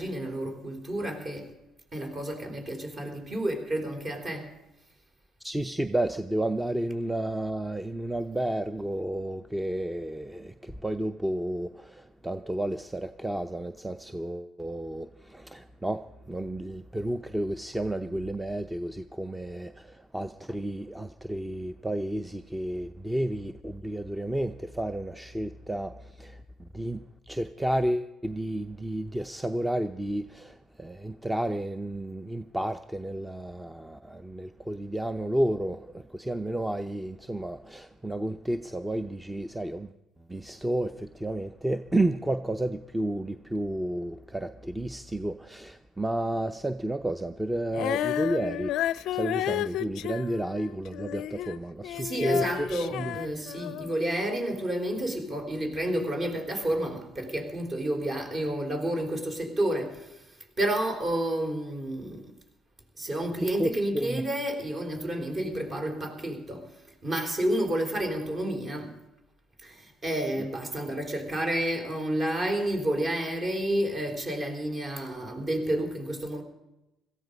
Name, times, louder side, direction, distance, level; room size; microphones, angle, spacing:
voice 1, 0.0-1.5 1.9-4.5 51.9-60.2 60.6-62.3 63.0-66.7 67.0-69.0 69.6-76.4, right 1 dB, 35° right, 3.8 m, -30 dB
voice 2, 5.4-16.0 16.3-25.9 26.2-26.4 26.7-39.9 40.3-48.7 49.1-52.4 52.9-53.2 63.6-64.2, right 1 dB, 10° right, 0.6 m, -31 dB
Female singing, 47.7-51.6 51.8-54.0, left 13 dB, 70° left, 0.4 m, -32 dB
17.5 x 14.0 x 5.3 m
supercardioid pair, 75°, 0 cm